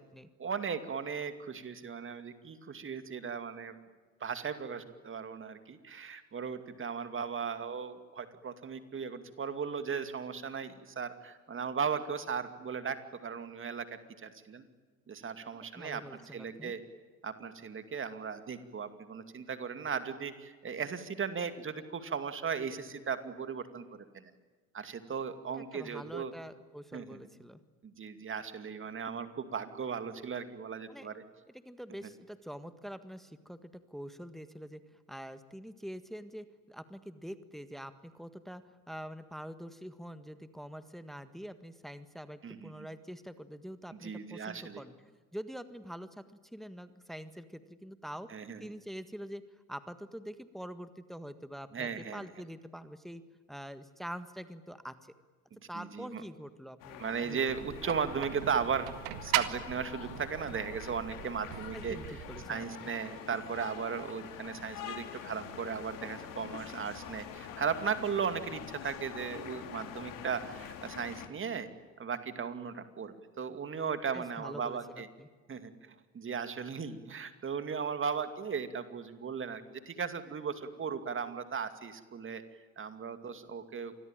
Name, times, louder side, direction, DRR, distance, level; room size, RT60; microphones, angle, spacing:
voice 1, 0.4-3.7 4.2-13.9 14.2-14.6 15.1-16.0 16.3-16.8 17.2-23.9 24.1-24.3 24.7-26.3 26.9-27.2 27.8-31.2 42.4-42.7 44.0-44.8 48.3-48.6 51.7-52.3 55.7-56.2 57.0-58.9 59.2-62.2 62.5-71.7 72.0-75.1 75.5-82.4 82.8-83.9, right 6 dB, 30° right, 9 dB, 2.4 m, -37 dB
voice 2, 15.7-16.7 25.5-27.6 30.9-31.1 31.5-34.8 35.1-48.3 48.6-49.4 49.7-53.2 53.5-55.1 55.7-57.5 61.7-62.9 74.1-75.3, equal, ahead, 11 dB, 1.6 m, -45 dB
sound 1, 56.8-71.3, left 9 dB, 55° left, 3.7 m, -46 dB
sound 2, 57.5-62.5, right 15 dB, 70° right, 1.8 m, -39 dB
27.5 x 21.5 x 9.0 m, 1.4 s
hypercardioid pair, 70°, 39 cm